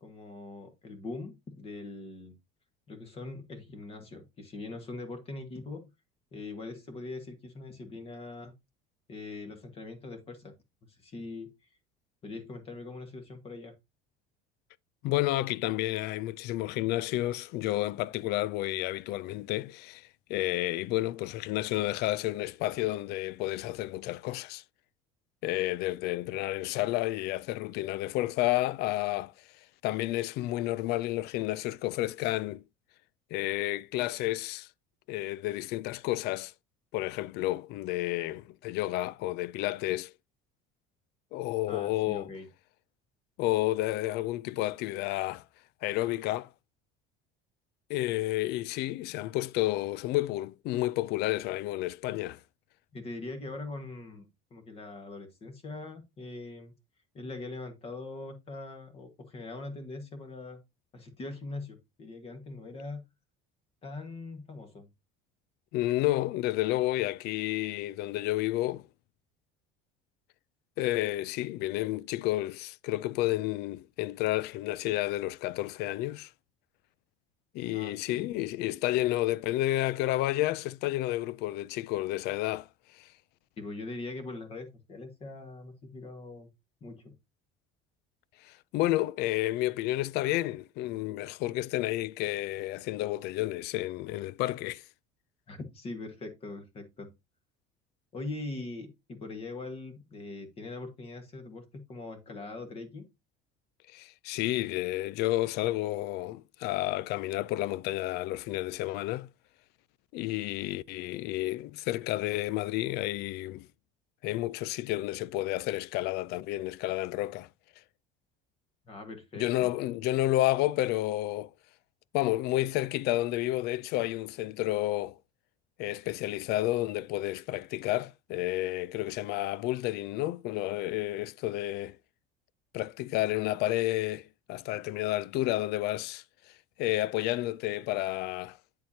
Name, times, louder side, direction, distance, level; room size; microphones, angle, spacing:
voice 1, 0.0-2.3 2.9-5.9 6.3-8.5 9.1-10.5 11.0-11.5 12.2-13.7 41.7-42.5 52.9-56.7 57.1-60.6 60.9-63.0 63.8-64.9 77.7-78.3 83.6-86.5 86.8-87.1 95.5-97.1 98.1-103.1 118.9-119.7, left 2 dB, 30° left, 1.6 m, -42 dB
voice 2, 15.0-24.6 25.4-29.3 29.8-32.6 33.3-34.7 35.1-36.5 36.9-40.1 41.3-42.3 43.4-45.4 45.8-46.5 47.9-52.4 65.7-68.9 70.8-76.3 77.5-82.7 82.9-83.1 88.4-94.8 103.9-109.3 110.1-113.7 114.2-117.5 119.4-121.5 122.1-125.2 125.8-132.0 132.7-136.2 136.8-138.6, left 16 dB, 60° left, 0.4 m, -31 dB
8.9 x 7.4 x 2.8 m
cardioid pair, 145°, 19 cm